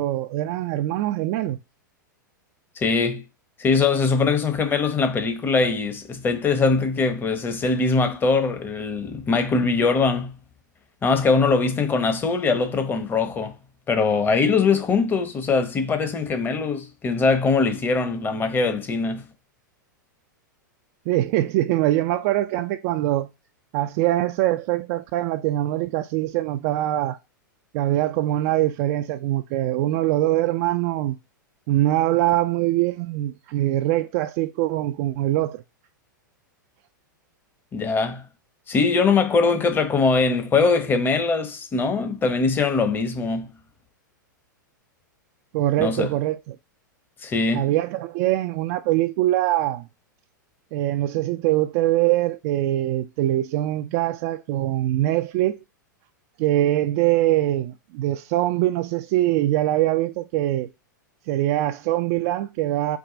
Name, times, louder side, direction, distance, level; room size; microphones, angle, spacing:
voice 1, 0.0-1.6 21.1-23.3 23.7-27.2 27.7-31.2 31.7-35.6 45.5-46.6 47.5-49.9 50.7-55.6 56.4-60.7 61.3-63.0, right 14 dB, 45° right, 0.4 m, -23 dB
voice 2, 2.8-3.2 3.6-10.3 11.0-13.5 13.9-19.3 37.7-38.2 38.7-43.5 45.8-46.1 47.2-47.7, left 4 dB, 20° left, 0.9 m, -22 dB
4.7 x 2.2 x 3.8 m
hypercardioid pair, 105°, 11 cm